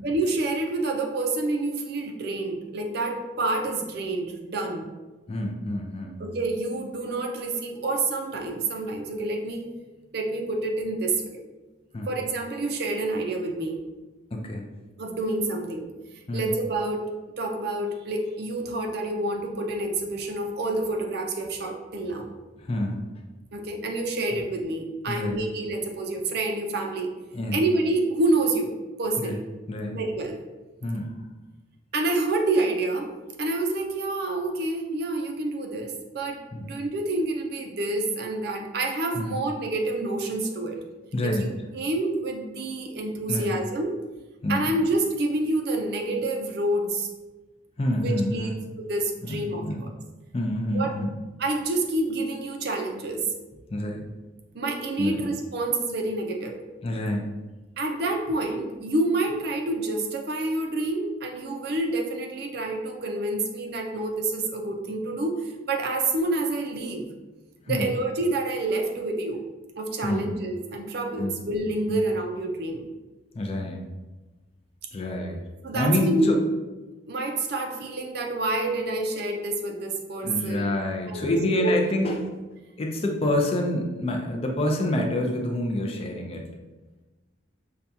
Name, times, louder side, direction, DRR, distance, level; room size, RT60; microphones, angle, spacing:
voice 1, 0.0-4.9 6.2-9.7 10.1-11.4 12.1-13.8 15.0-15.9 16.3-17.1 17.4-22.3 23.5-27.1 27.5-28.7 29.0-29.4 29.9-30.4 31.9-40.8 41.2-41.4 41.7-44.0 44.5-47.1 48.0-49.9 50.7-50.9 51.4-53.3 54.5-56.6 57.8-67.0 67.7-69.4 69.8-72.9 75.6-76.4 77.1-80.8 81.1-81.7, right 2 dB, 55° right, 3 dB, 0.5 m, -28 dB
voice 2, 5.3-6.2 11.9-12.1 14.3-14.7 16.3-16.5 22.6-23.0 24.3-24.4 25.1-25.4 27.3-27.6 29.2-29.4 29.7-30.0 30.8-31.1 36.5-36.7 39.1-39.3 41.1-41.5 43.3-43.5 44.4-44.7 47.8-48.6 49.2-49.8 50.3-51.1 53.7-54.0 55.0-55.2 56.8-57.3 67.6-67.9 70.0-70.3 71.2-71.4 71.9-72.0 73.3-73.8 74.9-75.5 75.7-76.4 80.2-82.3 82.8-86.5, left 1 dB, 30° left, 2 dB, 0.4 m, -27 dB
5.6 x 2.3 x 2.6 m, 1.2 s
head